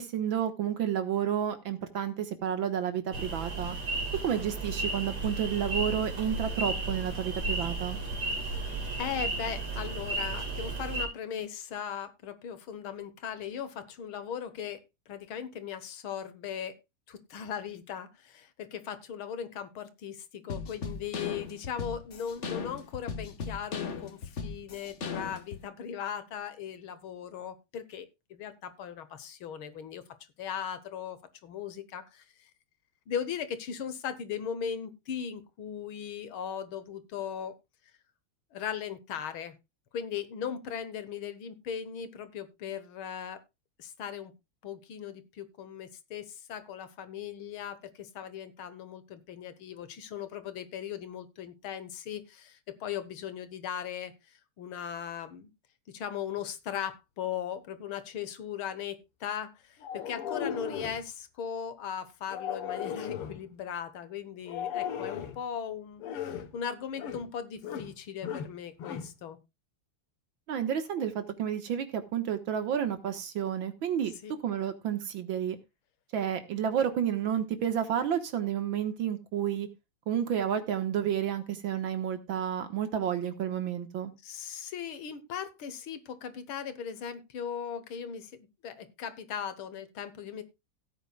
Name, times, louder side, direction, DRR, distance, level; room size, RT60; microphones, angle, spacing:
voice 1, 0.0-3.8 4.2-8.0 70.5-74.1 74.4-75.6 76.1-79.7 80.1-84.1, right 9 dB, 65° right, 9 dB, 2.0 m, -30 dB
sound 1, 3.1-11.1, right 2 dB, 90° right, 4.5 m, -34 dB
voice 2, 9.0-16.8 17.1-30.0 30.4-32.5 33.1-37.6 38.5-39.5 39.9-43.4 43.8-44.3 44.6-55.5 55.9-69.4 74.2-74.3 84.2-90.4, left 8 dB, 70° left, 11 dB, 2.0 m, -38 dB
sound 2, 20.5-25.6, left 5 dB, 40° left, 1.2 m, -37 dB
sound 3, 59.8-61.0 62.3-63.5 64.4-65.4 66.0-66.5 66.9-67.3 67.6-68.0 68.2-69.1, left 8 dB, 90° left, 2.2 m, -36 dB
17.5 x 8.8 x 2.3 m, 0.23 s
omnidirectional pair, 2.4 m